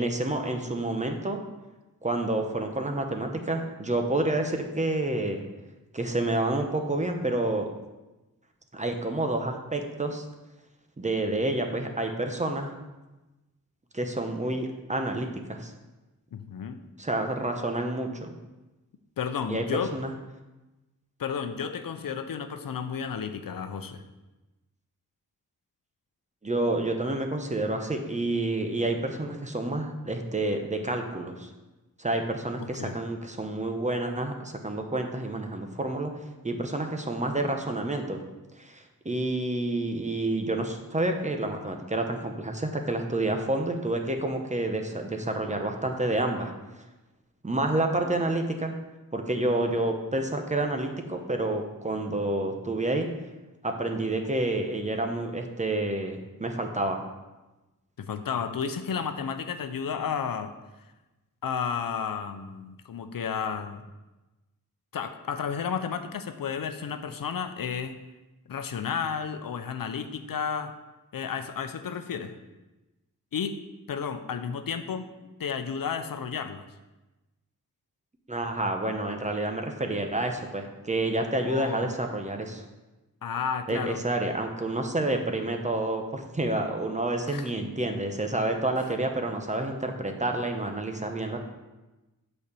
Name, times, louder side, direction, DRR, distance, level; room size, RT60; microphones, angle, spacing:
voice 1, 0.0-1.4 2.0-5.4 5.9-7.7 8.7-10.2 11.0-12.7 13.9-15.7 17.0-18.3 19.5-19.7 19.9-20.1 26.4-31.5 32.0-36.1 36.4-38.2 38.6-46.5 47.4-48.7 49.1-53.1 53.6-57.0 78.3-82.6 83.7-91.4, right 2 dB, 20° right, 4 dB, 0.9 m, -29 dB
voice 2, 16.3-16.8 19.2-19.9 21.2-24.0 32.8-33.0 48.0-48.3 58.0-60.5 61.4-63.8 64.9-68.0 68.5-70.7 71.1-72.4 73.3-73.6 73.9-75.1 75.4-76.7 81.4-81.9 83.2-84.0 87.3-87.5, left 6 dB, 80° left, 9 dB, 0.7 m, -32 dB
8.4 x 4.4 x 6.8 m, 1.1 s
wide cardioid pair, 105°, 34 cm